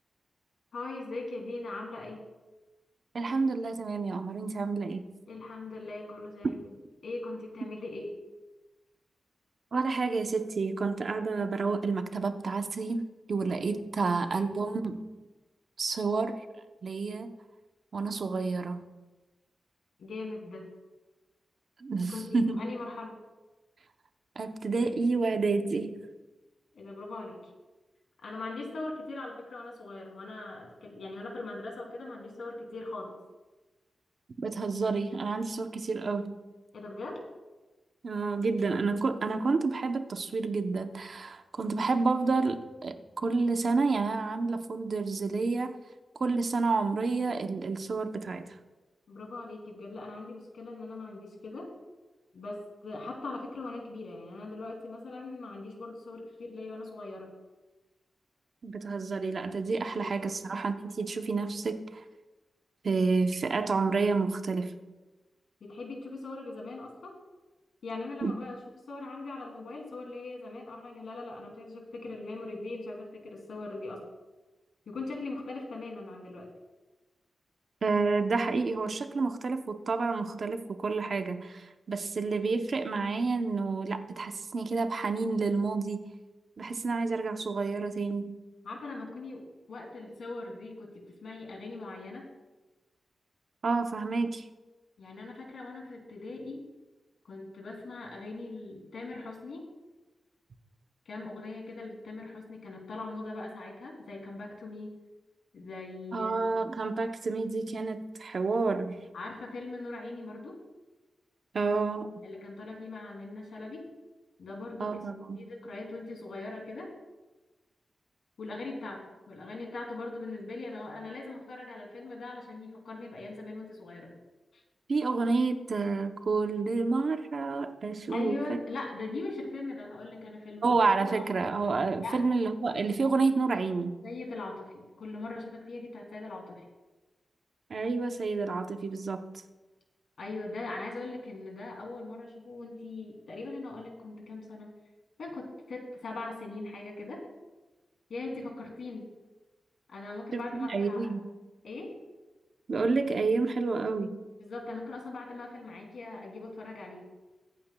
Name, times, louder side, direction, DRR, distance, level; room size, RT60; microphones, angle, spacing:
voice 1, 0.7-2.3 5.3-6.5 7.0-8.1 14.0-14.5 20.0-20.7 22.1-23.2 26.7-27.5 28.2-33.1 36.7-37.2 49.1-51.7 52.3-57.3 59.9-60.3 65.6-67.2 67.8-68.6 68.9-74.0 74.9-76.5 88.6-92.2 95.0-96.7 97.2-99.7 101.0-104.9 105.5-106.7 109.1-110.6 112.2-113.9 114.4-116.9 118.4-124.1 124.5-124.6 128.1-131.3 132.0-132.3 134.0-136.6 140.2-144.7 145.2-147.3 148.1-149.0 149.9-151.1 151.6-151.9 154.4-157.1, left 2 dB, 85° left, 0 dB, 2.7 m, -40 dB
voice 2, 3.1-5.0 9.7-15.0 15.8-16.4 16.8-17.3 17.9-18.8 21.8-22.6 24.4-26.0 34.4-36.3 38.0-45.8 46.2-48.4 58.6-62.0 62.8-64.7 68.2-68.3 77.8-86.0 86.6-88.4 93.6-94.4 106.1-109.1 111.5-112.2 114.8-115.4 124.9-128.6 130.6-133.9 137.7-139.3 150.3-151.3 152.7-154.2, right 4 dB, 50° right, 7 dB, 0.7 m, -29 dB
23.0 x 8.7 x 2.3 m, 1.2 s
wide cardioid pair, 160°, 0 cm